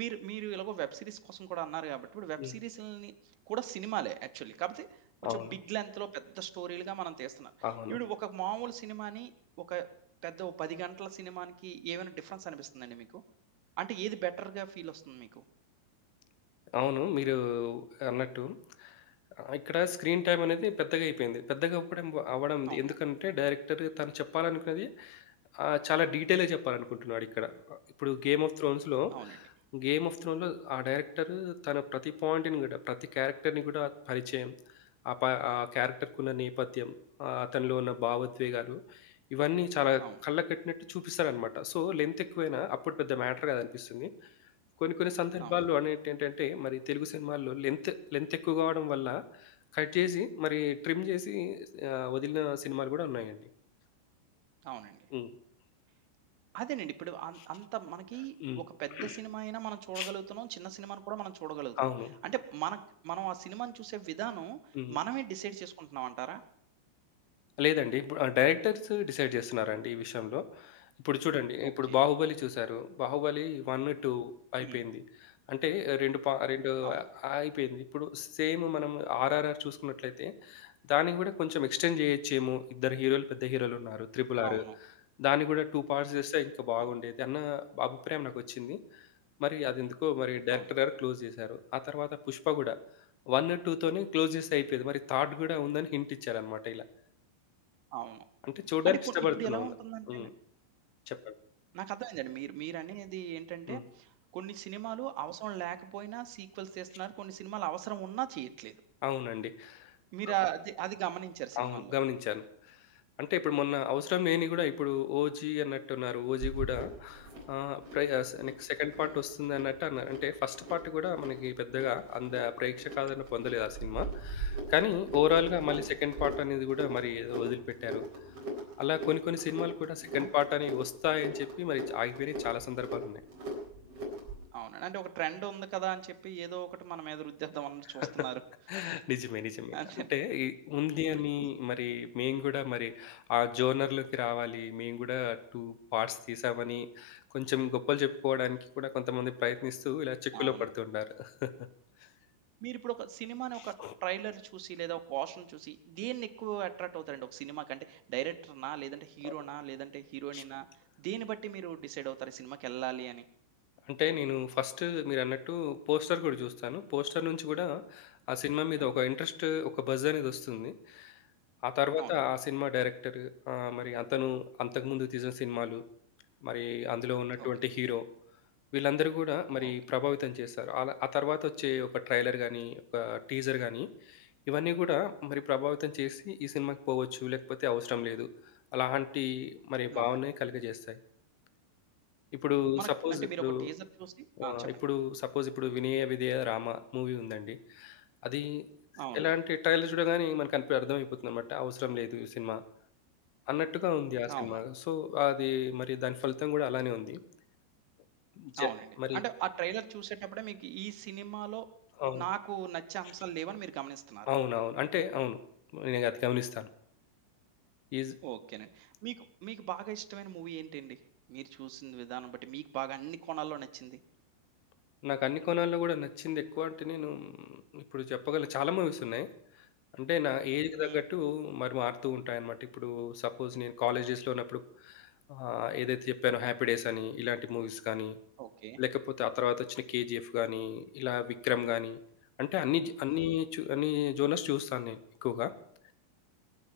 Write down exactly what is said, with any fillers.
మీరు మీరు ఇలాగో వెబ్ సీరీస్ కోసం కూడా అన్నారు కాబట్టి ఇప్పుడు వెబ్ సీరీస్‌ని కూడా సినిమాలే యాక్చువల్లీ. కాకపోతే కొంచెం బిగ్ లెంగ్త్‌లో పెద్ద స్టోరీలుగా మనం తీస్తున్నాం. ఇప్పుడు ఒక మామూలు సినిమాని ఒక పెద్ద పది గంటల సినిమానికి ఏమైనా డిఫరెన్స్ అనిపిస్తుందండి మీకు? అంటే ఏది బెటర్‌గా ఫీల్ వస్తుంది మీకు? అవును. మీరు అన్నట్టు ఇక్కడ స్క్రీన్ టైమ్ అనేది పెద్దగా అయిపోయింది. పెద్దగా అవ్వడం అవ్వడం ఎందుకంటే డైరెక్టర్ తను చెప్పాలనుకున్నది చాలా డీటెయిల్‌గా చెప్పాలనుకుంటున్నాడు ఇక్కడ. ఇప్పుడు 'గేమ్ ఆఫ్ థ్రోన్స్‌లో' 'గేమ్ ఆఫ్ థ్రోన్స్‌లో' ఆ డైరెక్టర్ తన ప్రతి పాయింట్‌ని కూడా ప్రతి క్యారెక్టర్‌ని కూడా పరిచయం, ఆ ప ఆ క్యారెక్టర్‌కున్న నేపథ్యం, అతనిలో ఉన్న భావోద్వేగాలు ఇవన్నీ చాలా కళ్ళకు కట్టినట్టు చూపిస్తారనమాట. సో లెంత్ ఎక్కువైనా అప్పుడు పెద్ద మ్యాటర్ కాదనిపిస్తుంది. కొన్ని కొన్ని సందర్భాల్లో అనేటి ఏంటంటే మరి తెలుగు సినిమాల్లో లెంత్ లెంత్ ఎక్కువ కావడం వల్ల కట్ చేసి మరి ట్రిమ్ చేసి వదిలిన సినిమాలు కూడా ఉన్నాయండి. అవునండి. అదేనండి. ఇప్పుడు అంత మనకి ఒక పెద్ద సినిమా అయినా మనం చూడగలుగుతున్నాం, చిన్న సినిమాను కూడా మనం చూడగలుగుతాం. అంటే మన మనం ఆ సినిమాని చూసే విధానం మనమే డిసైడ్ చేసుకుంటున్నాం అంటారా? లేదండి. ఇప్పుడు డైరెక్టర్స్ డిసైడ్ చేస్తున్నారండి ఈ విషయంలో. ఇప్పుడు చూడండి, ఇప్పుడు 'బాహుబలి' చూసారు. 'బాహుబలి' వన్, టూ అయిపోయింది. అంటే రెండు పా రెండు అయిపోయింది. ఇప్పుడు సేమ్ మనం 'ఆర్ఆర్ఆర్' చూసుకున్నట్లయితే దాన్ని కూడా కొంచెం ఎక్స్‌టెండ్ చేయొచ్చేమో. ఇద్దరు హీరోలు పెద్ద హీరోలు ఉన్నారు. 'త్రిపుల్ ఆర్' దాన్ని కూడా టూ పార్ట్స్ చేస్తే ఇంకా బాగుండేది అన్న అభిప్రాయం నాకొచ్చింది. మరి అది ఎందుకో మరి డైరెక్టర్ గారు క్లోజ్ చేశారు. ఆ తర్వాత 'పుష్ప' కూడా వన్, టూ తోనే క్లోజ్ చేస్తే అయిపోయేది. మరి థర్డ్ కూడా ఉందని హింట్ ఇచ్చారనమాట ఇలా. అవును. అంటే చూడడానికి ఇష్టపడుతున్నాం. చెప్పండి. నాకు అర్థమైందండి. మీరు మీరనేది ఏంటంటే కొన్ని సినిమాలు అవసరం లేకపోయినా సీక్వెల్స్ చేస్తున్నారు. కొన్ని సినిమాలు అవసరం ఉన్నా చేయట్లేదు. అవునండి. మీరు అది అది గమనించారు అవును. సినిమాల్లో. గమనించాను. అంటే ఇప్పుడు మొన్న అవసరం లేనివి కూడా ఇప్పుడు 'ఓజీ' అన్నట్టున్నారు. 'ఓజీ' కూడా ఆహ్, ప్ర నెక్స్ట్ సెకండ్ పార్ట్ వస్తుంది అన్నట్టు అన్నారు. అంటే ఫస్ట్ పార్ట్ కూడా మనకి పెద్దగా అంత ప్రేక్షకాదరణ పొందలేదు ఆ సినిమా. కానీ ఓవరాల్‌గా మళ్ళీ సెకండ్ పార్ట్ అనేది కూడా మరి ఏదో వదిలిపెట్టారు. అలా కొన్ని కొన్ని సినిమాలు కూడా సెకండ్ పార్ట్ అని వస్తాయని చెప్పి మరి ఆగిపోయినయి చాలా సందర్భాలున్నాయి. అవునండి. అంటే ఒక ట్రెండ్ ఉంది కదా అని చెప్పి ఏదో ఒకటి మన మీద రుద్దేద్దాం అన్నట్టు చూస్తున్నారు. నిజమే. నిజమే. అంటే ఈ ఉంది అని మరి మేము కూడా మరి ఆ జోనర్‌లోకి రావాలి. మేము కూడా టూ పార్ట్స్ తీసామని కొంచెం గొప్పలు చెప్పుకోవడానికి కూడా కొంతమంది ప్రయత్నిస్తూ ఇలా చిక్కులో అవును. పడుతుంటారు. మీరిప్పుడు ఒక సినిమాని ఒక ట్రైలర్ చూసి లేదా ఒక పోస్టర్‌ని చూసి దేన్ని ఎక్కువ అట్రాక్ట్ అవుతారండి ఒక సినిమాకంటే? డైరెక్టర్‌నా? లేదంటే హీరోనా? లేదంటే హీరోయినా? దేన్ని బట్టి మీరు డిసైడ్ అవుతారు ఈ సినిమాకెళ్ళాలి అని? అంటే నేను ఫస్ట్ మీరన్నట్టు పోస్టర్ కూడా చూస్తాను. పోస్టర్ నుంచి కూడా ఆ సినిమా మీద ఒక ఇంట్రెస్ట్, ఒక బజ్ అనేదొస్తుంది. ఆ తర్వాత అవును. ఆ సినిమా డైరెక్టర్ ఆహ్, మరి అతను అంతకుముందు తీసిన సినిమాలు, మరి అందులో ఓకే. ఉన్నటువంటి హీరో వీళ్ళందరూ కూడా మరి అవును. ప్రభావితం చేస్తారు. అలా ఆ తర్వాత వచ్చే ఒక ట్రైలర్ గాని, ఒక టీజర్ గాని ఇవన్నీ కూడా మరి ప్రభావితం చేసి ఈ సినిమాకి పోవచ్చు, లేకపోతే అవసరం లేదు. అలాంటి మరి అవును. భావనే కలిగజేస్తాయి. ఇప్పుడు మనకి సపోజ్ అంటే ఇప్పుడు మీరొక టీజర్ చూసి ఆ! ఆహ్, చెప్పండి. ఇప్పుడు సపోజ్ ఇప్పుడు 'వినయ విధేయ రామ' మూవీ ఉందండి. అది అవును. ఎలా అంటే ట్రైలర్ చూడగానే మనకు అనిపి అర్థమైపోతుందన్నమాట. అవసరం లేదు ఈ సినిమా అన్నట్టుగా ఉంది ఆ అవును. సినిమా. సో, అది మరి దాని ఫలితం కూడా అలానే ఉంది. జ అవునండి. మరి అంటే ఆ ట్రైలర్ చూసేటప్పుడే మీకు ఈ సినిమాలో అవును. నాకు నచ్చే అంశాలు లేవని మీరు గమనిస్తున్నారు. అవునవును. అంటే అవును. నేను అది గమనిస్తాను. ఈజ్ ఓకేనండి. మీకు మీకు బాగా ఇష్టమైన మూవీ ఏంటండి? మీరు చూసిన విధానం బట్టి మీకు బాగా అన్ని కోణాల్లో నచ్చింది? నాకు అన్ని కోణాల్లో గూడా నచ్చింది ఎక్కువ అంటే నేను ఇప్పుడు చెప్పగలను చాలా మూవీస్ ఉన్నాయి. అంటే నా ఏజ్‌కి హ్మ్. తగ్గట్టు మరి మారుతూ ఉంటాయన్నమాట. ఇప్పుడు సపోజ్ నేను కాలేజ్ డేస్‌లో ఉన్నప్పుడు ఆహ్, ఏదైతే చెప్పానో 'హ్యాపీ డేస్' అని ఇలాంటి మూవీస్ కానీ, ఓకే. లేకపోతే ఆ తర్వాత వచ్చిన 'కేజీఎఫ్' గానీ, ఇలా 'విక్రమ్' గానీ అంటే అన్ని జ అన్ని చు అన్ని జోనర్స్ చూస్తాను నేను ఎక్కువగా.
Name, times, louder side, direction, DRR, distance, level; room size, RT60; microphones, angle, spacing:
voice 1, 0.0-3.2 3.5-4.9 5.3-7.5 7.9-9.3 9.6-9.9 10.2-13.1 13.8-15.4 22.7-22.9 29.1-29.4 40.0-40.2 45.4-45.6 54.7-55.0 56.6-61.9 62.2-64.6 64.9-66.4 71.6-72.0 74.6-74.8 76.8-77.0 84.4-84.8 86.8-86.9 90.5-90.7 97.9-98.3 98.9-100.3 101.8-108.8 110.1-111.9 119.0-119.2 125.7-125.9 130.2-130.3 134.5-138.4 138.7-139.0 139.7-140.1 141.1-141.2 150.3-150.7 152.6-160.7 161.0-163.3 168.7-168.9 172.0-172.2 177.4-177.5 179.6-179.7 189.9-190.1 192.8-194.7 199.0-199.3 204.3-204.6 208.6-211.7 212.2-214.3 218.2-221.0 221.3-224.0 230.8-231.1 238.4-238.8 243.2-243.4, right 14 dB, 85° right, 11 dB, 3.5 m, -38 dB
voice 2, 7.6-8.0 16.7-19.0 19.4-25.2 25.5-29.5 29.7-34.5 35.1-36.9 37.2-44.1 44.8-53.4 55.1-55.3 58.4-58.6 59.0-59.2 60.0-60.1 61.8-62.1 64.8-65.0 67.6-84.7 85.2-89.1 89.4-92.8 93.3-96.9 98.5-99.7 100.1-100.3 101.1-101.4 103.7-103.8 109.0-109.9 111.6-112.8 113.2-128.0 128.8-133.2 138.0-138.3 138.7-139.8 140.1-151.5 153.6-153.9 159.2-159.3 160.3-160.4 163.9-171.2 171.6-175.8 176.4-178.1 178.7-188.3 188.7-191.0 192.4-193.7 194.4-198.7 199.1-202.6 203.5-207.2 208.4-208.7 209.0-209.2 212.0-212.2 214.3-215.4 215.7-216.7 217.9-218.2 225.0-229.3 230.0-238.2 238.8-242.0 242.4-245.5, left 12 dB, 75° left, 14 dB, 3.2 m, -32 dB
sound 1, 116.4-134.4, right 1 dB, 30° right, 4.6 m, -41 dB
23.0 x 8.5 x 7.3 m, 0.65 s
omnidirectional pair, 5.8 m